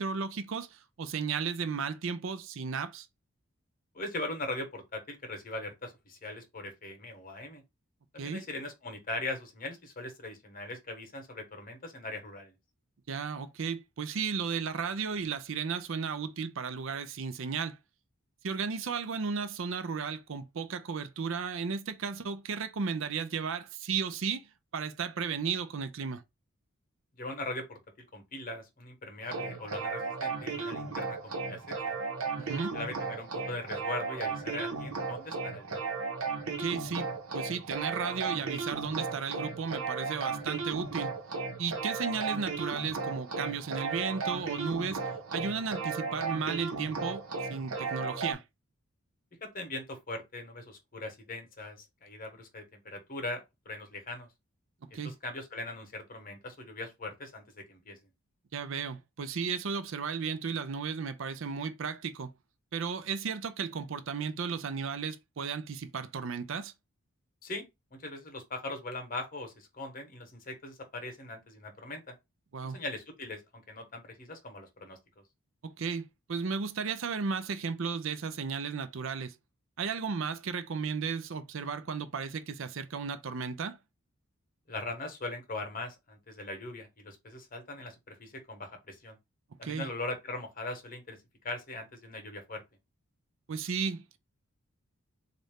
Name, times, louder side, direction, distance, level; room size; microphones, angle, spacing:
voice 1, 0.0-3.1 8.2-8.4 13.1-17.8 18.4-26.2 32.4-32.8 36.6-37.1 37.3-41.1 41.6-47.2 47.5-48.4 54.9-55.1 58.5-62.3 62.7-66.7 72.5-72.8 75.6-79.3 79.8-83.8 89.6-89.9 93.5-94.2, right 5 dB, 60° right, 0.5 m, -34 dB
voice 2, 3.9-7.6 8.1-12.5 27.2-32.0 32.5-35.8 49.4-54.3 54.9-58.0 67.4-67.6 67.9-72.1 72.6-75.0 84.7-89.2 89.6-91.2 91.4-92.6, left 2 dB, 40° left, 1.0 m, -40 dB
sound 1, 29.2-48.3, right 4 dB, 85° right, 1.1 m, -35 dB
4.1 x 2.5 x 3.4 m
head